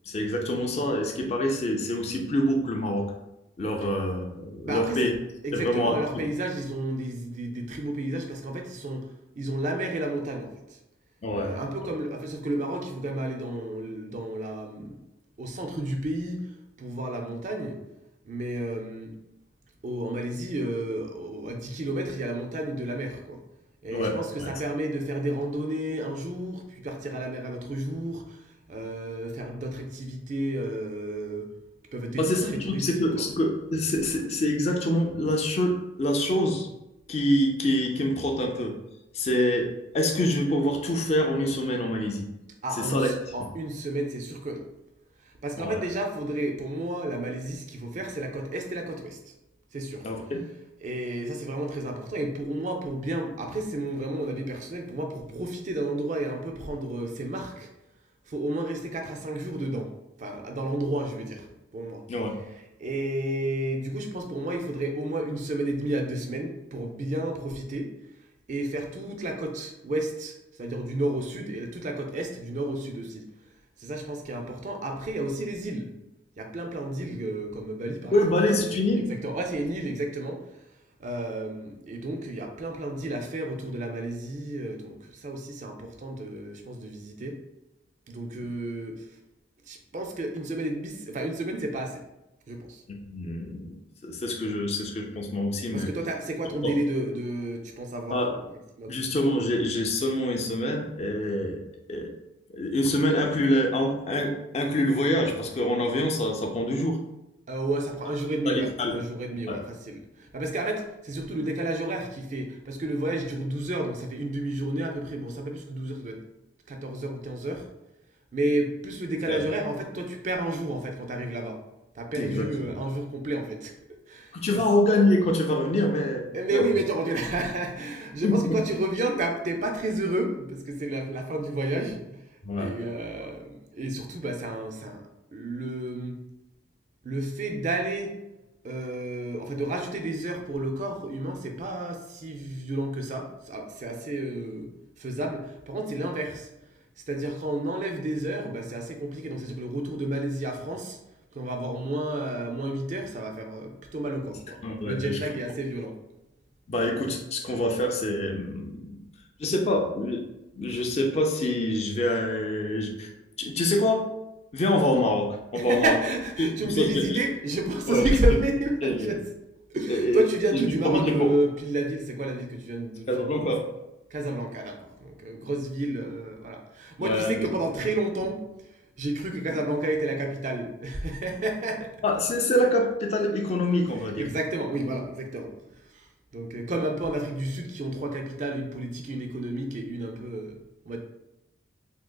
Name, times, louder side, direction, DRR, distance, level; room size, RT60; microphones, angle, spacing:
voice 1, 0.1-3.1 3.6-5.1 5.5-6.2 11.2-11.6 23.9-24.5 32.2-36.7 37.1-38.8 39.1-42.3 42.8-43.1 45.6-45.8 50.0-50.4 62.1-62.3 78.1-79.1 92.9-93.8 94.0-95.9 96.6-96.8 98.1-98.3 98.9-101.6 101.9-102.1 102.5-107.0 108.4-108.9 109.5-109.6 119.3-119.4 122.1-122.5 124.3-126.6 128.2-128.6 132.4-132.7 154.6-155.2 156.7-158.9 159.4-160.2 160.6-163.1 163.4-164.1 164.5-165.9 166.4-167.2 167.9-168.0 168.8-169.1 169.9-170.2 170.5-170.6 170.8-171.3 173.1-173.7 177.0-177.5 182.0-184.3, left 1 dB, 30° left, 2 dB, 0.4 m, -26 dB
voice 2, 4.6-5.1 5.4-10.8 11.4-15.0 15.4-17.8 18.2-19.1 19.8-23.4 23.8-31.5 31.9-33.2 42.6-44.6 45.2-49.3 49.7-50.1 50.8-57.7 58.3-59.9 60.2-61.5 61.7-62.0 62.8-67.9 68.5-73.3 73.8-75.9 76.4-78.2 78.5-80.4 81.0-87.4 88.1-89.1 89.7-92.0 92.5-92.8 95.7-99.0 107.5-116.2 116.7-117.7 118.3-121.6 121.9-123.8 124.1-124.6 126.3-132.2 132.6-135.0 135.3-136.2 137.0-138.1 138.6-144.7 145.0-146.5 147.1-151.0 151.3-154.6 154.8-156.0 165.5-169.2 169.7-173.4 174.1-181.9 183.9-190.6 190.9-191.0, right 1 dB, 35° right, 3 dB, 0.4 m, -31 dB
3.6 x 2.7 x 2.2 m, 0.94 s
head